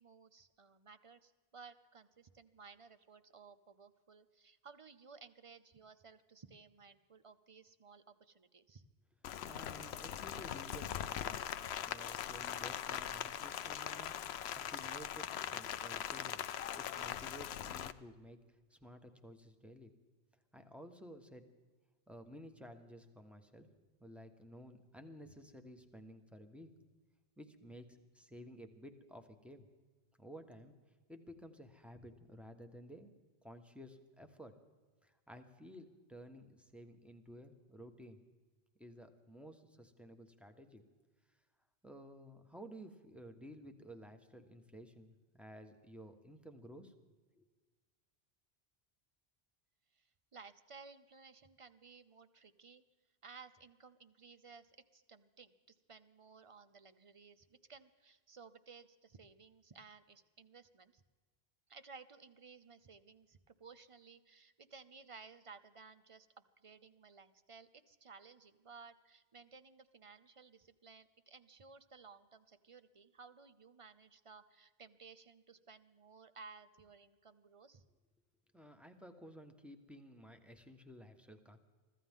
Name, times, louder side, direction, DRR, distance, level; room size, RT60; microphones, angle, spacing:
voice 1, 0.0-8.8 49.9-50.1 50.3-52.8 53.2-61.0 61.7-77.8, right 5 dB, 35° right, 11 dB, 0.7 m, -57 dB
Rain, 9.2-17.9, left 10 dB, 85° left, 0.9 m, -41 dB
voice 2, 9.4-11.5 11.8-19.9 20.5-21.5 22.1-23.7 24.0-26.7 27.4-29.7 30.2-30.8 31.1-33.1 33.4-34.6 35.0-38.2 38.8-40.8 41.8-46.9 47.4-47.5 78.5-81.6, equal, ahead, 6 dB, 1.3 m, -54 dB
24.5 x 15.0 x 3.7 m, 1.3 s
omnidirectional pair, 1.0 m